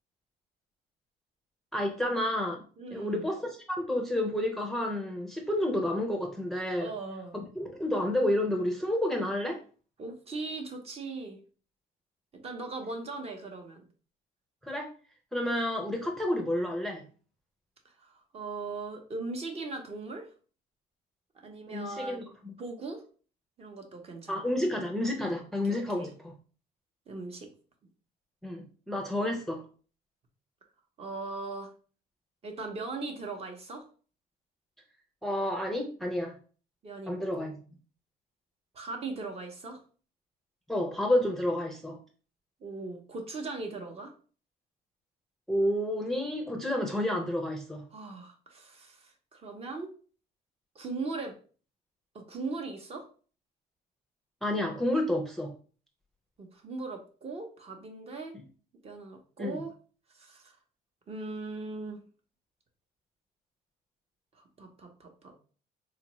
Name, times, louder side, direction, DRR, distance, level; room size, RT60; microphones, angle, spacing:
voice 1, 1.7-2.6 2.9-3.4 3.7-6.9 7.6-9.6 14.6-14.9 15.3-17.0 21.7-22.5 24.3-26.3 28.4-29.6 35.2-36.4 37.1-37.5 40.7-42.0 45.5-47.8 54.4-55.5 59.4-59.6, left 1 dB, ahead, 1 dB, 0.6 m, -30 dB
voice 2, 2.8-3.3 6.8-7.4 10.0-11.4 12.3-13.8 17.8-20.3 21.4-22.2 22.6-23.0 23.6-24.6 25.6-26.1 27.1-27.5 31.0-31.7 32.4-33.9 36.8-37.5 38.7-39.8 42.6-44.1 47.9-49.9 50.7-51.4 52.1-53.1 56.4-58.3 58.8-59.7 60.1-60.6 61.1-62.0 64.3-65.3, right 3 dB, 35° right, 3 dB, 0.8 m, -39 dB
3.8 x 2.5 x 3.0 m, 0.39 s
cardioid pair, 110°, 17 cm